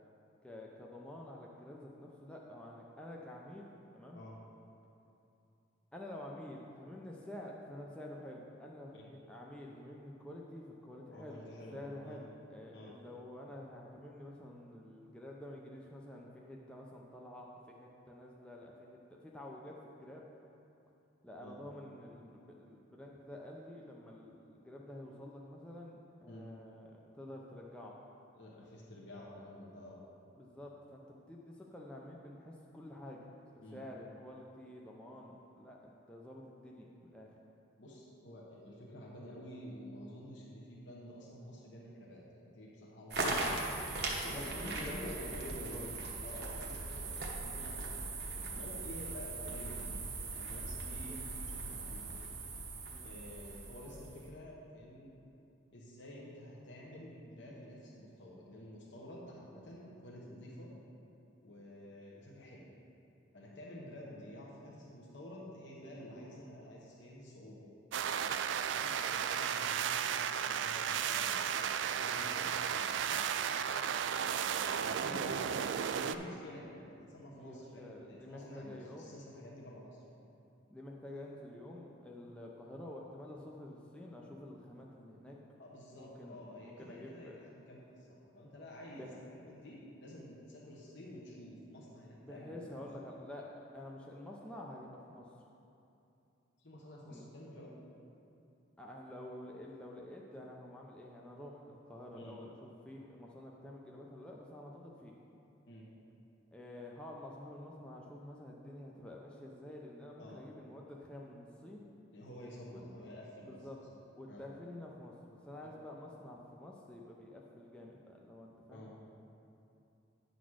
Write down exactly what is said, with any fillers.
كضمان على الجهاز ذات نفسه، لا انا كعميل تمام. اه انا لو عميل فمن السعر فانا سعره حلو، انا لو عميل فمن الكواليتي فالكواليتي حلو سعره حلو. آه لو انا هممني مثلا الجراب ده ما يجيليش مثلا في حته مثلا طالعه في حته نازله، لا في حته في تعوجات في الجراب، لا انا ضامن ان البراند ده قال لي لما الجراب ده هيوصل لك مثلا آه تقدر ترجعه، بحيث ترجعه بالظبط. فانت بتدي ثقه للعميل بنحس كل حاجه، سعر كواليتي ضمان، لا انت ظابط الدنيا من الاخر. بص هو الفكره عجباني قوي، وما اظنش ان في براند اصلا مصري بيعمل جرابات دي بصراحه. ازاي انت هتعمل جراب بنفس المستورد، لان المستورد عامه كواليتي نظيفه وشكل حلو، فانك تعمل براند يعرف ينافس المستورد هي دي بقى اللي عايزه عايزه هي دي الصعوبه. تتصنف في مصر، لان مصر بتخصص الحاجات دي بره مصر. دي محتاجه انزل اليوم القاهره واحتمال اسافر الصين اشوف الخامات اللي هناك. اه بالظبط. ممكن اه ممكن اجيب هنكمل في الصناعه. لو انت بقى عايز الحاجات دي لازم تسافر الصين وتشوف مصنع هناك فعلا. بحيث هقول لك لا انا مش المصنع هيبقى في مصر. في مصانع في مصر بتعمل جراب؟ لو لو لقيت انا هم عامل ايه، انا اروح القاهره الاول اشوف في مصانع بتعمل جرابات ولا لا، بس انا اعتقد فيه. امم آه هقعد مع صاحب المصنع اشوف مثلا الدنيا هتبقى ماشيه ازاي، لان انا ممكن اجيب المواد الخام من الصين اللي هو يصمم او يقفل بالظبط، والتقفيل هنا في مصر. بس انا عايز بقى مصنع في مصر يبقى بيقفل جامد بقى، لو انت فاهم.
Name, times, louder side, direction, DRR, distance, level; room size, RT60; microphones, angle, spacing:
voice 1, 0.4-3.7 3.9-4.2 5.9-20.3 21.2-28.0 30.3-37.3 44.3-45.9 50.9-51.2 52.9-53.1 75.0-75.7 77.4-79.1 80.7-85.4 85.9-87.5 89.0-89.3 92.3-93.5 93.7-95.3 97.1-97.2 98.8-105.2 106.5-111.9 112.7-112.8 113.4-113.8 114.2-118.9, left 1 dB, 5° left, -2 dB, 0.5 m, -49 dB
voice 2, 11.1-12.2 12.7-13.0 21.4-21.6 26.3-26.5 28.3-30.0 33.6-33.8 37.8-43.5 44.2-49.9 50.4-51.1 51.5-52.2 53.0-55.1 55.7-60.7 61.4-62.7 63.3-67.7 68.7-73.4 74.7-80.0 85.6-92.8 96.6-97.7 102.2-102.3 105.7-105.9 110.2-110.4 112.1-113.8 114.3-114.4 118.7-118.9, left 1 dB, 65° left, -5 dB, 1.1 m, -50 dB
sound 1, 43.1-54.3, right 3 dB, 55° right, 1.0 m, -40 dB
sound 2, 67.9-76.2, right 8 dB, 70° right, 0.3 m, -34 dB
9.5 x 4.0 x 6.2 m, 2.7 s
head